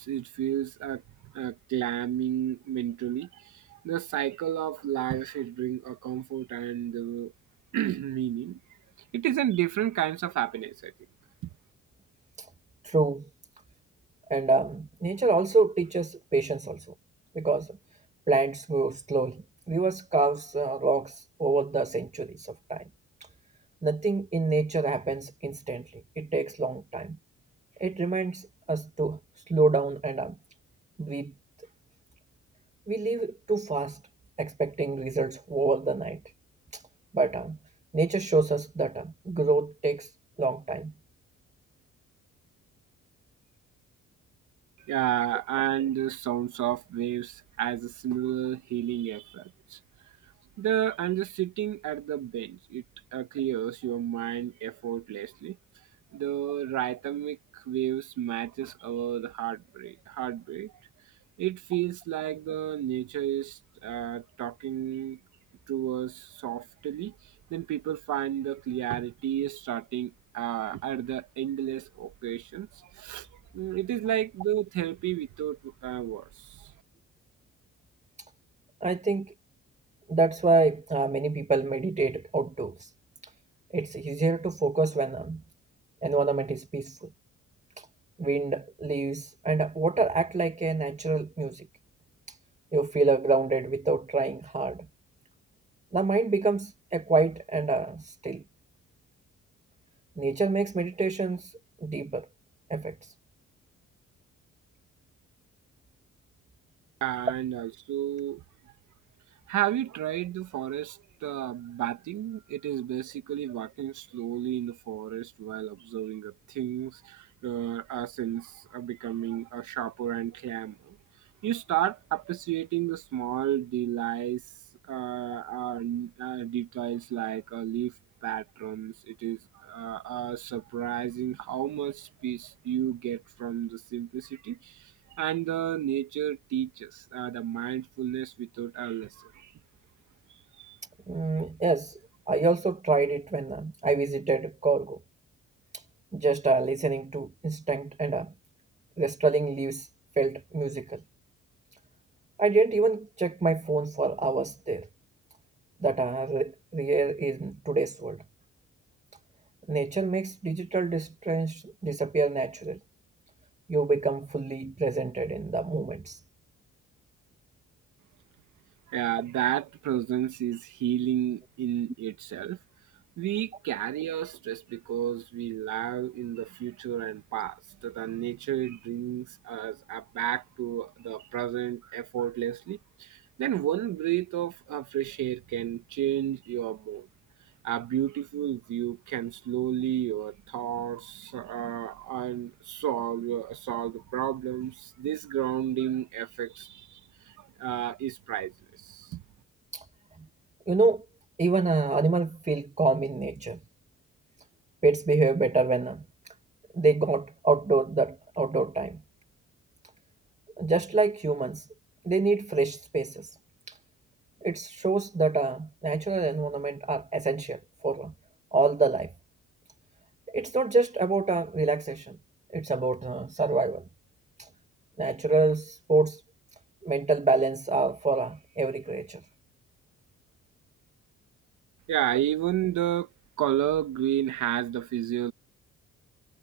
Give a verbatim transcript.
It feels uh, uh, calming mentally. The cycle of life it brings a comfort and uh, meaning. It is in different kinds of happiness, I think. True. And um, nature also teaches patience also because plants grow slowly. Rivers carves uh, rocks over the centuries of time. Nothing in nature happens instantly. It takes long time. It reminds us to slow down and um, breathe. We live too fast, expecting results over the night. But um, nature shows us that um, growth takes long time. Yeah, and the sounds of waves has a similar healing effect. The and the sitting at the bench, it uh, clears your mind effortlessly. The rhythmic waves matches our heartbeat. Heartbeat. It feels like the nature is uh, talking to us softly. Then people find the clarity starting uh, at the endless occasions. Mm, It is like the therapy without uh, words. I think that's why uh, many people meditate outdoors. It's easier to focus when um, environment is peaceful. Wind, leaves, and water act like a natural music. You feel uh, grounded without trying hard. The mind becomes a quiet and uh, still. Nature makes meditations deeper effects. And also, have you tried the forest uh, bathing? It is basically walking slowly in the forest while observing the things. Your uh, sense are becoming uh, sharper and clamor. You start appreciating the small delights, uh, uh, uh, details like uh, leaf patterns. It is uh, uh, surprising how much peace you get from the simplicity and the nature teaches uh, the mindfulness without a lesson. Mm, yes, I also tried it when uh, I visited Corgo. Just uh, listening to instinct and uh, rustling leaves felt musical. I didn't even check my phone for hours there. That are ra- rare in today's world. Nature makes digital distress disappear naturally. You become fully presented in the moments. Yeah, that presence is healing in itself. We carry our stress because we live in the future and past. The nature brings us uh, back to the present effortlessly. Then one breath of uh, fresh air can change your mood. A beautiful view can slowly your thoughts uh, and solve uh, solve the problems. This grounding effect uh, is priceless. You know, even uh, animal feel calm in nature. Pets behave better when uh, they got outdoor that outdoor time. Just like humans, they need fresh spaces. It shows that uh, natural environment are essential for uh, all the life. It's not just about uh, relaxation; it's about uh, survival. Natural sports, mental balance are for uh, every creature. Yeah, even the color green has the physical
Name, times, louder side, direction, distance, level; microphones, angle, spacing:
voice 1, 0.0-7.3 7.7-8.6 9.1-10.9 44.8-49.8 50.6-52.8 53.1-55.6 56.1-60.7 61.4-65.2 65.7-67.1 67.5-73.3 73.5-76.7 107.0-108.4 109.5-120.9 121.4-124.4 124.9-127.9 128.2-134.9 135.2-139.5 140.6-140.8 168.9-172.6 173.2-187.1 187.6-197.0 197.3-199.2 231.9-233.1 233.4-235.3, right 12 dB, 75° right, 1.4 m, -31 dB
voice 2, 12.8-13.3 14.3-16.9 17.3-17.8 18.3-22.8 23.2-23.3 23.8-27.2 27.8-30.4 31.0-31.3 32.9-34.0 34.4-36.2 36.7-36.8 37.1-37.6 37.9-40.1 40.4-40.9 78.8-79.3 80.1-82.9 83.2-83.3 83.7-85.4 86.0-87.1 87.8-87.9 88.2-91.7 92.3-92.4 92.7-94.9 95.9-98.4 100.2-102.3 102.7-103.1 141.1-142.0 142.3-145.0 145.7-145.8 146.1-148.3 149.0-149.9 150.2-151.0 152.4-154.9 155.8-158.2 159.7-162.8 163.7-166.2 199.7-199.9 200.7-201.0 201.4-203.6 204.8-206.3 206.7-209.0 210.6-211.7 212.0-213.4 213.7-213.8 214.4-218.1 218.5-219.1 220.3-222.2 222.5-223.8 224.4-224.5 225.0-226.2 226.8-229.2, right 3 dB, 25° right, 2.1 m, -27 dB
cardioid pair, 90°, 30 cm